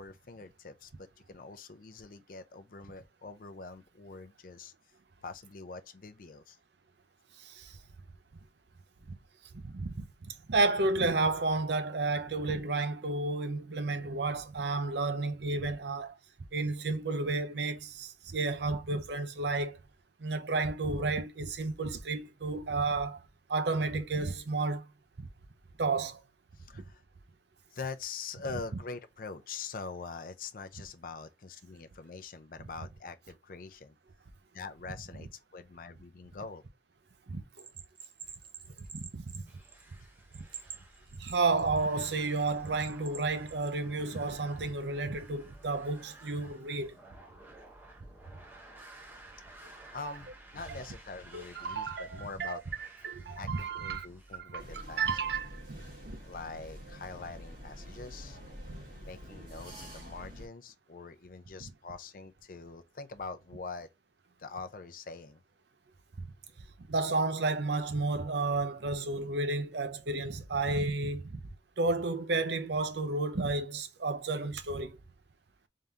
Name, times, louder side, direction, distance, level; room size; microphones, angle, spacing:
voice 1, 0.0-4.7 5.2-6.6 26.6-27.0 27.7-33.9 34.5-36.6 49.9-52.6 53.4-55.0 56.3-58.4 59.1-63.9 64.4-65.4, left 4 dB, 50° left, 0.5 m, -44 dB
voice 2, 7.4-7.8 9.1-9.2 9.5-16.2 16.5-19.8 20.2-23.2 23.5-24.9 25.2-25.3 25.8-26.2 26.7-26.8 37.3-37.7 38.9-39.4 40.3-40.4 41.1-47.0 50.0-50.1 51.3-54.1 54.4-56.2 58.7-58.8 66.2-66.3 66.9-71.4 71.8-75.0, right 3 dB, 75° right, 0.7 m, -32 dB
Bell, 37.6-40.0 40.3-41.8 42.4-43.7, right 7 dB, 30° right, 0.5 m, -47 dB
sound 1, 39.5-54.4, right 2 dB, 10° right, 0.8 m, -54 dB
sound 2, 54.6-60.5, equal, 50° right, 2.1 m, -47 dB
3.7 x 3.5 x 2.7 m
head